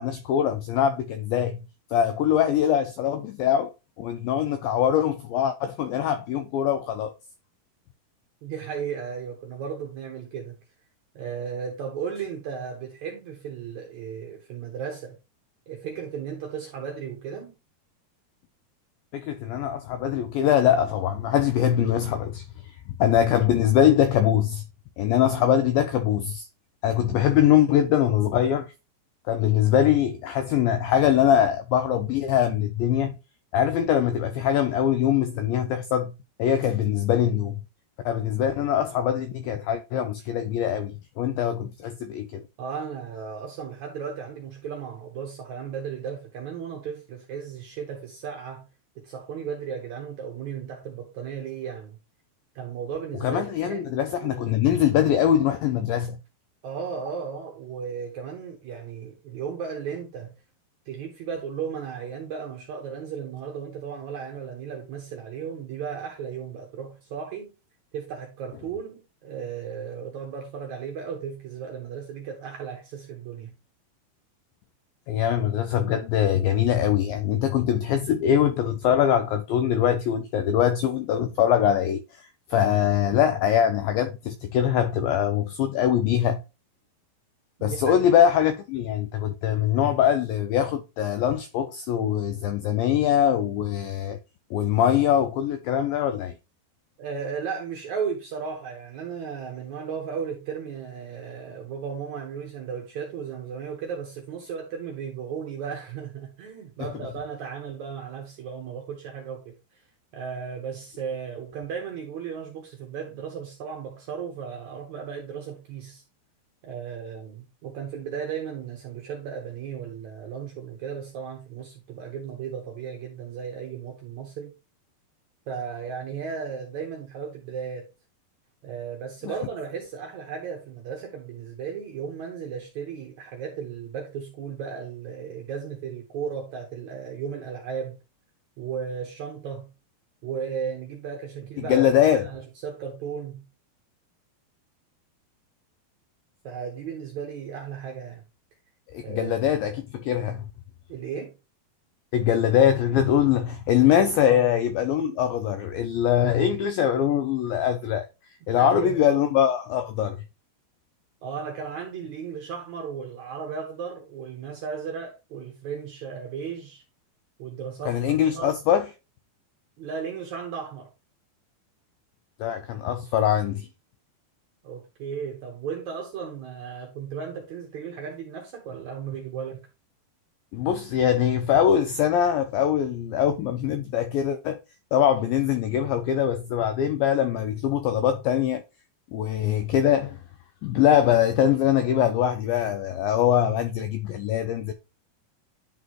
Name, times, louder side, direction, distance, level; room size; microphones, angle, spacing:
voice 1, 0.0-1.7 1.9-3.7 4.0-7.1 19.1-24.6 25.0-26.5 26.8-28.7 29.3-33.2 33.5-36.1 36.4-37.6 38.1-42.5 53.2-56.2 75.1-86.4 87.6-94.2 94.5-96.4 141.7-142.3 148.9-150.4 152.1-158.1 158.5-160.2 167.9-168.9 172.4-173.7 180.5-184.6 184.9-188.6 189.1-190.2 190.6-194.7, left 10 dB, 85° left, 2.0 m, -22 dB
voice 2, 8.4-10.6 11.1-15.2 15.7-17.5 42.6-48.7 49.0-52.0 52.5-53.8 54.2-54.5 56.6-60.3 60.9-67.5 67.9-73.5 87.6-88.0 97.0-109.5 110.1-116.0 116.6-124.5 125.5-127.9 128.6-138.0 138.6-139.7 140.2-141.8 142.1-143.4 146.4-148.2 149.0-149.3 150.9-151.3 154.3-154.5 158.5-159.2 161.2-166.8 167.4-168.0 168.3-168.5 169.8-170.9 174.6-179.6, right 7 dB, 70° right, 1.8 m, -35 dB
10.5 x 4.0 x 3.0 m
omnidirectional pair, 4.6 m